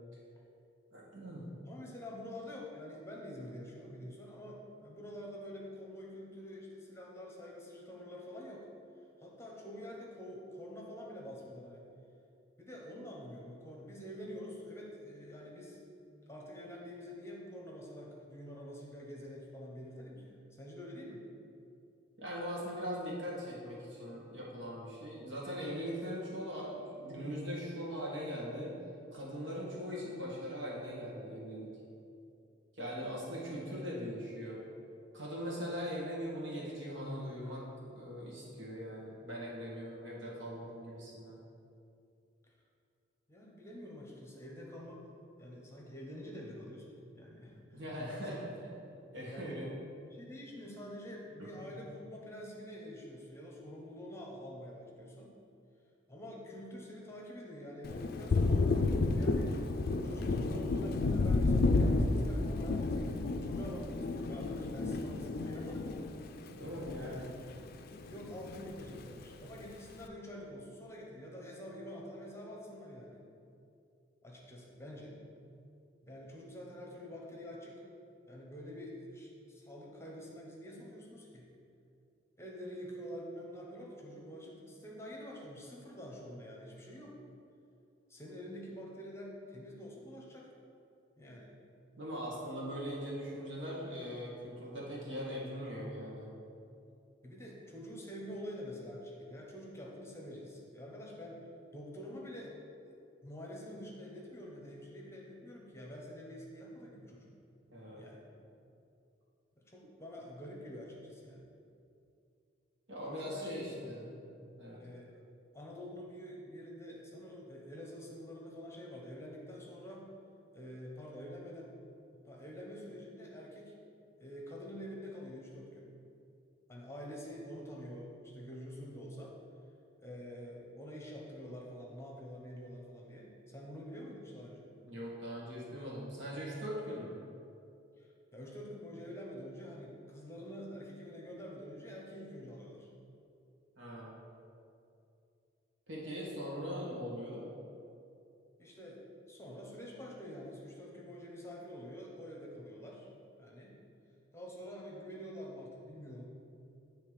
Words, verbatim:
Ama mesela buralarda yok. Yani ben de İzmir'de yaşıyorum biliyorsun ama buralarda böyle bir konvoy kültürü, işte silahlar, saygısızcı tavırlar falan yok. Hatta çoğu yerde ko korna falan bile basmıyorlar. Hani. Bir de onu da anlamıyorum. Biz evleniyoruz. Evet yani biz artık evlendiğimizde niye bu korna basarak düğün arabasıyla gezerek falan belirtelim ki? Sence de öyle değil mi? Yani bu aslında biraz dikkat çekmek için yapılan bir şey. Zaten evliliklerin çoğu günümüzde şu hale geldi. Kadınların çoğu için başarı haline geldi evlilik. Yani aslında kültür de değişiyor. Kadın mesela evleniyor, bunu yedi cihana duyurmak e, istiyor yani. Ben evleniyorum, evde kalmam gibisinden. Yani bilemiyorum açıkçası. Evde kalmak, yani sanki evlenince de evde kalıyorsun. Yani. Yani bir şey değişmiyor. Sadece bir aile kurma prensibine erişiyorsun ya da sorumluluğunu almaya başlıyorsun. Ama kültür seni takip ediyor yani. Açıkçası bence. Yani çocuk zaten her türlü bakteriye açık. Yani böyle bir sağlık kaygısına bizi niye sokuyorsunuz ki? Elleri yıkıyorlar, bilmem ne yapıyorlar da çocuk bağışıklık sistemi daha yeni başlamış. Sıfır daha şu anda yani, hiçbir şey yok. Senin elindeki bakteriler temiz de olsa bulaşacak. Yani. Değil mi? Aslında böyle ince düşünceler e, kültürde pek yer edinmiyor yani. Bir de çocuğu sevme olayı da mesela aynı şekilde. Yani çocuk yaptığını seveceğiz. Ya arkadaş ben doktoruma bile muayenesinin dışında elletmiyorum ya da hemşireyi bile elletmiyorum ki ya. Ben senin en iyisini yapmadım ki bu çocuğu. Evet. Yani. Çok bana garip geliyor açıkçası yani. Ya o biraz şey işte. Evet. Ee, Anadolu'nun bir yerinde sanırım Elazığ sınırlarında falan şey vardı. Evlendikten sonra e, pardon evlenmeden evlenme sürecinde erkek e, kadının evinde kalıyor üç dört gün. Hani ailesi onu tanıyor işte görücü usulü de olsa. E, ona iş yaptırıyorlar falan. Ne yapıyorlar, ne ediyorlar falan diye. Sen bunu biliyor muydun hiç daha önce? Yok, daha önce hiç duymadım. Sence üç dört gün mü? Ya üç dört gün boyunca evlenmeden önce hani kızlarını erkek evine göndermeden önce erkeği ilk önce alıyorlar. Ha. Peki sonra ne oluyor? İşte sonra süreç başlıyor yani. üç dört gün boyunca misafir oluyor. O evde kalıyorlar. Yani daha sonra hani güveniyorlar mı artık bilmiyorum.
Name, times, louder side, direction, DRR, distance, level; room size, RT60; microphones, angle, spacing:
voice 1, 0.9-1.5 22.2-28.7 29.1-31.8 32.7-34.6 35.1-41.4 47.7-48.5 48.9-49.7 51.5-51.7 66.5-67.3 92.0-96.4 107.7-108.0 112.9-114.0 114.5-114.8 134.8-137.3 143.8-144.2 145.9-147.5, equal, 80° right, -4 dB, 1.6 m, -41 dB
voice 2, 1.6-8.7 9.2-11.9 12.6-15.8 16.3-21.3 43.3-45.0 45.4-46.9 47.1-48.4 49.3-49.6 50.0-55.3 56.1-59.6 60.0-66.1 67.0-67.2 68.1-73.2 74.2-75.1 76.0-77.8 78.3-81.5 82.4-87.2 88.1-90.5 91.2-91.5 97.2-101.4 101.7-102.5 102.8-102.9 103.2-107.4 108.0-108.3 109.6-111.5 113.1-114.1 114.8-115.2 115.5-120.1 120.5-121.7 122.3-123.7 124.2-125.9 126.7-129.3 130.0-134.7 138.0-142.9 148.6-153.1 153.4-153.8 154.3-156.2, equal, 15° left, -2 dB, 0.9 m, -47 dB
Thunder, 57.8-67.6 67.9-69.1, left 3 dB, 55° left, 0.4 m, -31 dB
8.9 x 3.3 x 4.9 m, 2.6 s
head